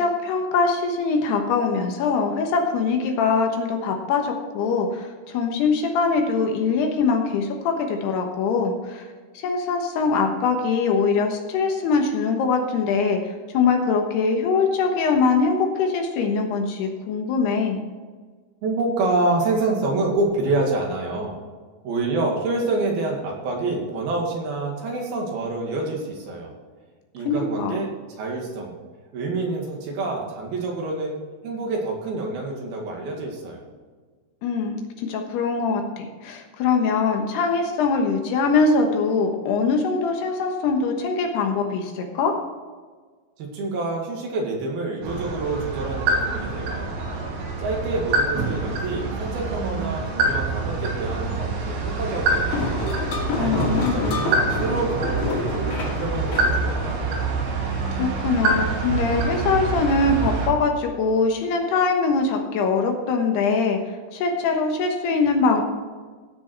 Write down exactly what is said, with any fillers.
취업 평가 시즌이 다가오면서 회사 분위기가 좀 더 바빠졌고, 점심시간에도 일 얘기만 계속하게 되더라고. 생산성 압박이 오히려 스트레스만 주는 것 같은데, 정말 그렇게 효율적이어만 행복해질 수 있는 건지 궁금해. 행복과 생산성은 꼭 비례하지 않아요. 오히려 효율성에 대한 압박이 번아웃이나 창의성 저하로 이어질 수 있어요. 그니까. 인간관계, 자율성, 의미 있는 성취가 장기적으로는 행복에 더 큰 영향을 준다고 알려져 있어요. 음, 진짜 그런 것 같아. 그러면 창의성을 유지하면서도 어느 정도 생산성도 챙길 방법이 있을까? 집중과 휴식의 리듬을 의도적으로 조절하는 게 도움이 돼요. 짧게 무릎 꿇기 이렇게 산책하거나 동료와 가볍게 대화하는 방법이 효과적이에요. 작은 음. 목표를 새로운 동기를 목표를 만들어줘요. 그렇구나. 근데 회사에서는 바빠가지고 쉬는 타이밍을 잡기 어렵던데, 실제로 쉴 수 있는 방법이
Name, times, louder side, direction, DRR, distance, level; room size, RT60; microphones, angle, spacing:
voice 1, 0.0-9.1 9.4-13.2 13.5-17.8 27.2-27.8 34.4-34.8 35.1-42.3 53.3-54.1 58.0-63.8 64.1-65.6, left 4 dB, 70° left, 3 dB, 2.8 m, -22 dB
voice 2, 18.6-21.4 21.8-26.5 27.1-27.9 28.2-28.7 29.1-31.2 31.4-33.6 43.4-47.0 47.6-52.6 53.4-57.0, right 2 dB, 55° right, -1 dB, 3.5 m, -27 dB
sound 1, 45.0-60.5, right 3 dB, 90° right, 5.4 m, -26 dB
sound 2, 52.5-57.4, left 3 dB, 55° left, 3.6 m, -29 dB
17.5 x 6.2 x 4.6 m, 1.4 s
omnidirectional pair, 5.8 m